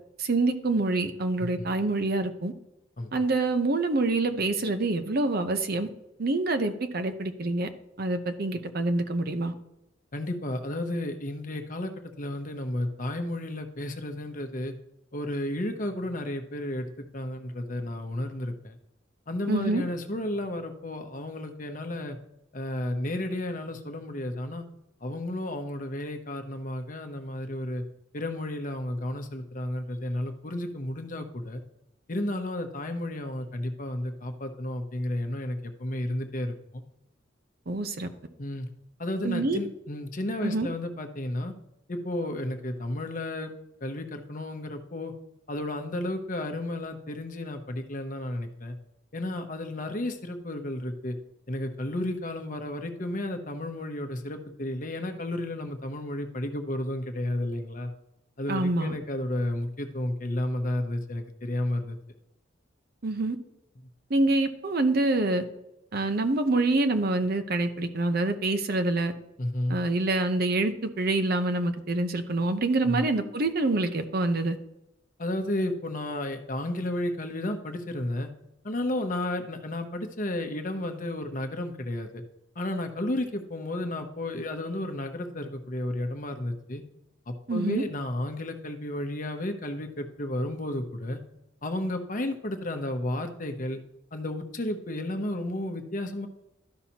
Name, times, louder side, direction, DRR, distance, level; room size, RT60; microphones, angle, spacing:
voice 1, 0.2-2.5 3.1-5.9 6.2-7.7 8.0-9.5 19.5-19.8 37.7-38.1 39.2-39.6 40.4-40.7 58.5-58.9 63.0-63.4 64.1-65.4 65.9-69.1 69.7-74.6 87.5-87.8, right 2 dB, 50° right, 8 dB, 0.7 m, -26 dB
voice 2, 10.1-11.9 12.2-14.7 15.1-18.8 19.3-22.2 22.5-24.6 25.0-27.8 28.1-31.6 32.1-36.8 38.4-38.7 39.0-41.5 41.9-43.5 43.8-45.1 45.5-48.7 49.1-51.2 51.5-57.9 58.4-62.0 69.4-69.8 72.8-73.1 75.2-78.3 78.6-82.2 82.6-86.8 87.3-91.2 91.6-93.8 94.1-96.3, left 1 dB, 45° left, 6 dB, 0.9 m, -32 dB
12.5 x 5.7 x 2.9 m, 0.84 s
head